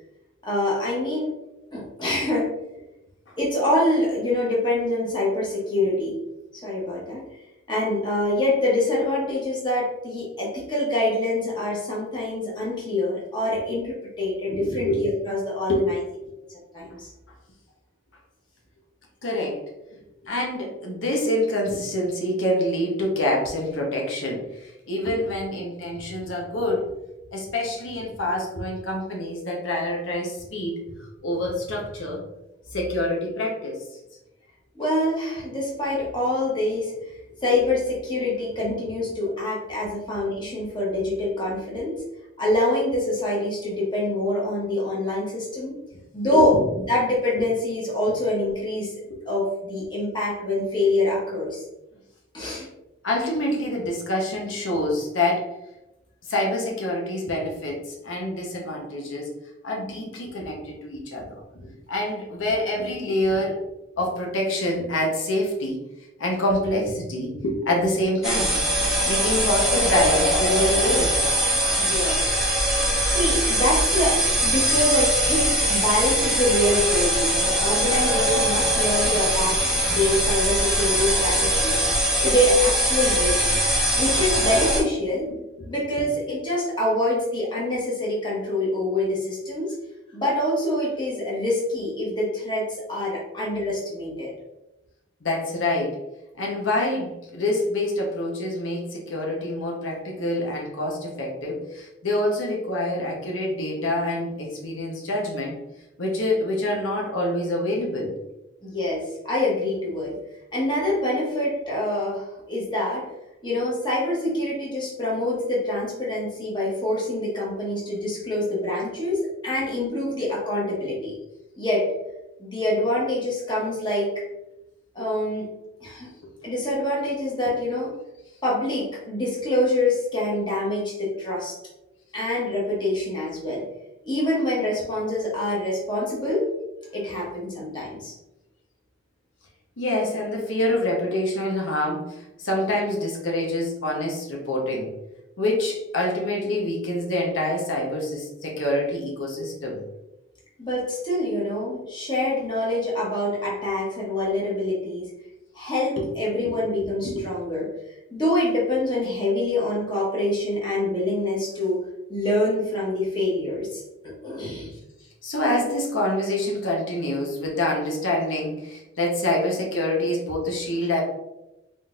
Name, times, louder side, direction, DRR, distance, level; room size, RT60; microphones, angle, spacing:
voice 1, 0.4-1.3 1.7-2.5 3.4-6.2 6.6-7.2 7.7-16.0 16.7-17.1 34.7-37.1 37.4-42.0 42.4-45.7 46.1-46.6 46.9-48.9 49.2-51.6 52.3-52.7 71.8-72.2 73.1-81.8 82.2-83.4 83.9-85.3 85.7-89.7 90.1-94.3 108.6-110.1 110.5-113.1 113.4-121.1 121.6-121.9 122.4-124.1 124.9-125.5 125.8-126.1 126.4-127.9 128.4-131.5 132.1-133.7 134.0-136.5 136.9-138.1 150.6-155.1 155.5-157.7 158.1-161.8 162.1-164.7, left 1 dB, 25° left, -5 dB, 1.2 m, -25 dB
voice 2, 14.5-15.0 15.7-15.8 19.2-19.6 20.2-26.9 27.3-30.8 31.2-32.2 32.7-33.8 37.5-37.6 39.0-39.1 46.3-46.6 53.0-55.5 56.3-59.3 59.6-65.8 66.2-68.5 69.1-71.1 95.2-96.0 96.4-105.6 106.0-108.1 139.8-144.9 145.4-149.8 156.0-156.1 157.0-157.3 165.2-171.0, left 1 dB, 85° left, -1 dB, 0.9 m, -26 dB
sound 1, 68.2-84.8, right 1 dB, ahead, 1.0 m, -22 dB
4.1 x 3.7 x 2.4 m, 0.92 s
head